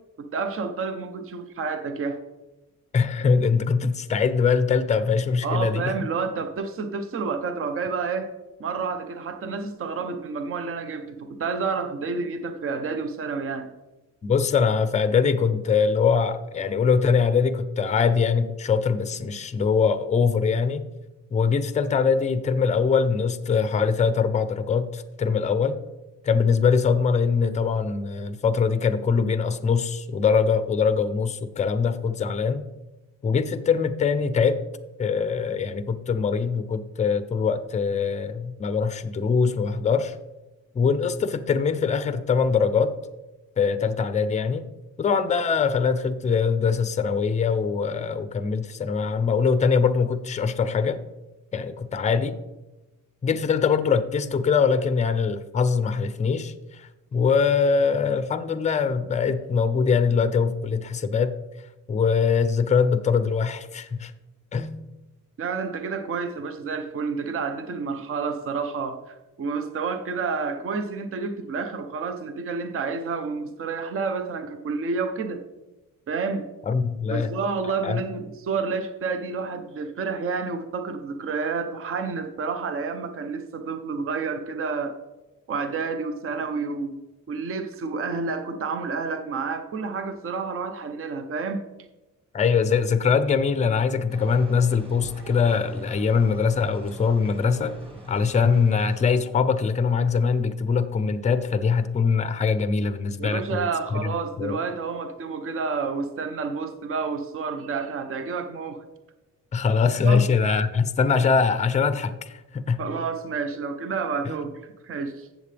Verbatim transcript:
كنت افشل طالب ممكن تشوفه في حياتك يا اخي. انت كنت بتستعد بقى لتالتة، ما فيهاش مشكلة اه فاهم، دي. اللي هو انت بتفصل تفصل وبعد كده تروح جاي بقى ايه مره واحده كده. حتى الناس استغربت من المجموع اللي انا جبته، فكنت عايز اعرف انت ايه دنيتك في اعدادي وثانوي يعني. بص انا في اعدادي كنت اللي هو يعني اولى وتانية اعدادي كنت عادي يعني، كنت شاطر بس مش اللي هو اوفر يعني. وجيت في تالتة اعدادي الترم الاول نقصت حوالي تلات اربع درجات في الترم الاول. كان بالنسبة لي صدمة، لان طبعا الفترة دي كان كله بينقص نص ودرجة ودرجة ونص والكلام ده، فكنت زعلان. وجيت في الترم التاني تعبت، آه، يعني كنت مريض وكنت آه، طول الوقت آه، ما بروحش الدروس ما بحضرش. ونقصت في الترمين في الاخر تمن درجات في تالتة اعدادي يعني. وطبعا ده خلاني دخلت الدراسة الثانوية و- وكملت في ثانوية عامة. أولى وتانية برضو ما كنتش أشطر حاجة يعني، كنت عادي. جيت في تالتة برضو ركزت وكده، ولكن يعني الحظ ما حالفنيش. والحمد لله بقيت موجود يعني دلوقتي أهو في كلية حاسبات، والذكريات بتطرد الواحد. لا ده انت كده كويس يا باشا، زي الفل. انت كده عديت المرحله الصراحه، ومستواك كده كويس ان انت جبت في الاخر وخلاص النتيجه اللي انت عايزها ومستريح لها مثلا ككليه وكده، فاهم. الحمد بس هو لله. والله بمناسبة الصور اللي أنا شفتها دي الواحد فرح يعني، وافتكر ذكريات وحن الصراحة لأيام ما كان لسه طفل صغير كده، وإعدادي وثانوي و... واللبس وأهلك وتعامل أهلك معاك، كل حاجة الصراحة الواحد حن لها، فاهم. ايوه زي ذكريات جميله. انا عايزك انت كمان تنزل بوست كده لايام المدرسه او لصور المدرسه، علشان هتلاقي صحابك اللي كانوا معاك زمان بيكتبوا لك كومنتات، فدي هتكون حاجه جميله يا بالنسبه لك باشا واكسبيرينس. خلاص دلوقتي أهو مكتوبه كده، واستنى البوست بقى والصور بتاعتها هتعجبك موت. خلاص ماشي، انا هستنى عشان عشان اضحك. خلاص ماشي، لو كده هبعتهم لك. ماشي.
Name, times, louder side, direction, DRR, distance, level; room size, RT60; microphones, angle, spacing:
voice 1, 0.3-2.2 5.4-8.3 8.6-13.7 65.4-75.4 76.1-76.5 77.1-85.0 85.5-87.0 87.3-91.6 103.2-108.8 110.0-110.3 112.8-114.5 114.8-115.3, right 4 dB, 40° right, 7 dB, 0.8 m, -29 dB
voice 2, 2.9-5.9 14.2-20.8 21.3-25.8 26.2-32.6 33.2-34.6 35.0-40.2 40.7-42.9 43.6-44.6 45.0-51.0 51.5-52.4 53.2-61.3 61.9-64.1 64.5-64.8 76.7-77.3 77.8-78.0 92.3-97.7 98.1-104.1 104.4-104.6 109.5-112.8 114.3-114.4, left 5 dB, 20° left, 11 dB, 0.5 m, -22 dB
sound 1, 94.1-99.1, right 1 dB, 15° right, 1.8 m, -44 dB
14.0 x 7.6 x 3.4 m, 1.1 s
cardioid pair, 160°, 32 cm